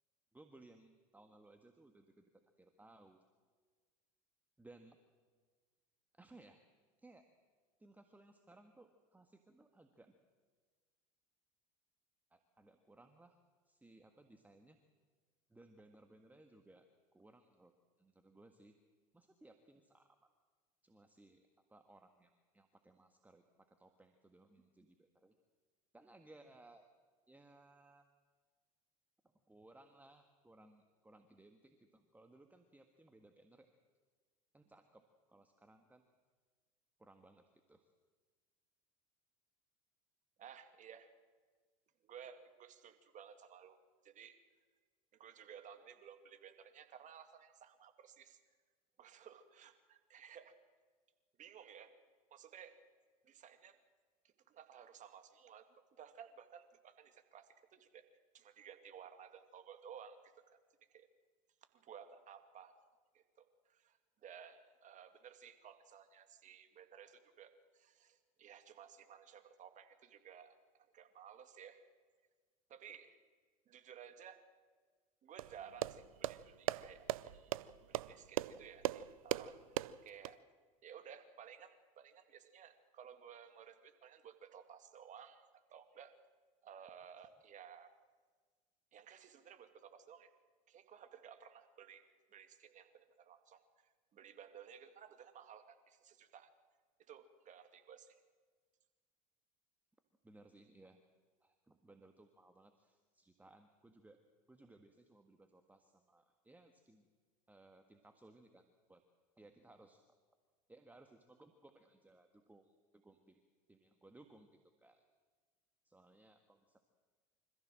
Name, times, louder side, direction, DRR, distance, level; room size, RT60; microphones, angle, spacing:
voice 1, 0.3-2.3 2.6-3.3 4.6-5.0 6.1-6.6 7.0-7.3 7.8-10.1 12.3-13.4 13.7-14.8 15.5-17.7 18.0-18.7 19.1-20.2 20.8-25.4 25.9-26.9 27.3-28.1 29.5-33.7 34.5-36.1 37.0-37.4 37.7-37.9 100.2-101.0 101.4-104.2 104.5-107.1 107.5-109.0 109.4-110.1 110.7-113.4 113.7-115.0 115.8-116.8, right 2 dB, 10° right, 6 dB, 1.6 m, -63 dB
voice 2, 40.4-41.1 42.0-43.8 44.0-44.4 45.1-48.4 49.0-50.6 51.4-51.9 52.3-52.7 53.2-53.8 54.5-55.7 56.0-58.0 58.3-60.6 60.9-61.1 61.7-62.7 63.1-71.8 72.7-73.2 73.7-74.4 75.2-77.5 77.9-79.6 80.0-80.4 80.8-85.4 85.7-86.1 86.6-87.9 88.9-90.3 90.7-92.0 92.3-93.6 94.1-96.5 97.1-98.2, right 8 dB, 45° right, 9 dB, 2.3 m, -56 dB
sound 1, 75.4-80.3, right 14 dB, 85° right, 0.6 m, -40 dB
25.5 x 14.5 x 7.7 m, 1.5 s
hypercardioid pair, 85°, 17 cm